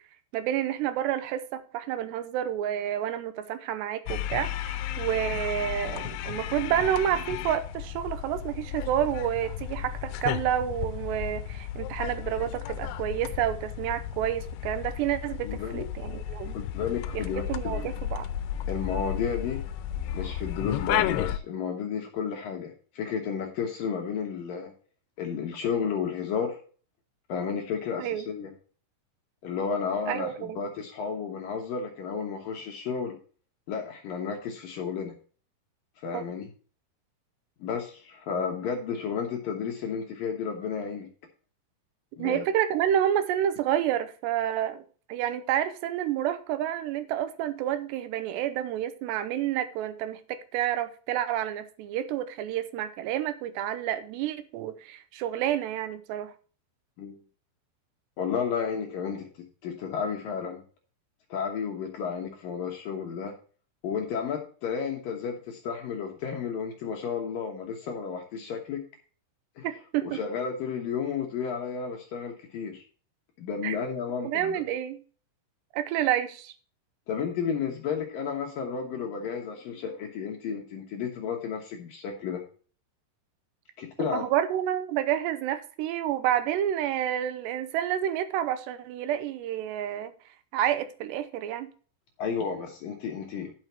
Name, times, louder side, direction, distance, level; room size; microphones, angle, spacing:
voice 1, 0.3-16.6 17.1-18.3 28.0-28.3 30.1-30.6 36.1-36.2 42.2-56.3 69.6-70.2 73.6-73.8 74.2-75.0 75.7-76.5 84.1-90.1 90.5-91.7, right 11 dB, 90° right, 3.0 m, -29 dB
sound 1, 4.1-21.4, left 11 dB, 85° left, 2.8 m, -33 dB
voice 2, 15.4-15.9 16.5-17.9 18.7-19.6 20.1-24.7 25.2-26.6 27.3-28.5 29.4-33.2 33.7-35.1 36.0-36.5 37.6-41.1 42.2-42.4 57.0-57.1 58.2-59.3 59.6-60.6 61.3-63.3 63.8-68.8 69.6-69.7 70.0-72.8 73.4-74.5 77.1-82.4 83.8-84.2 92.2-93.5, left 6 dB, 65° left, 2.6 m, -32 dB
10.5 x 6.4 x 4.4 m
omnidirectional pair, 4.9 m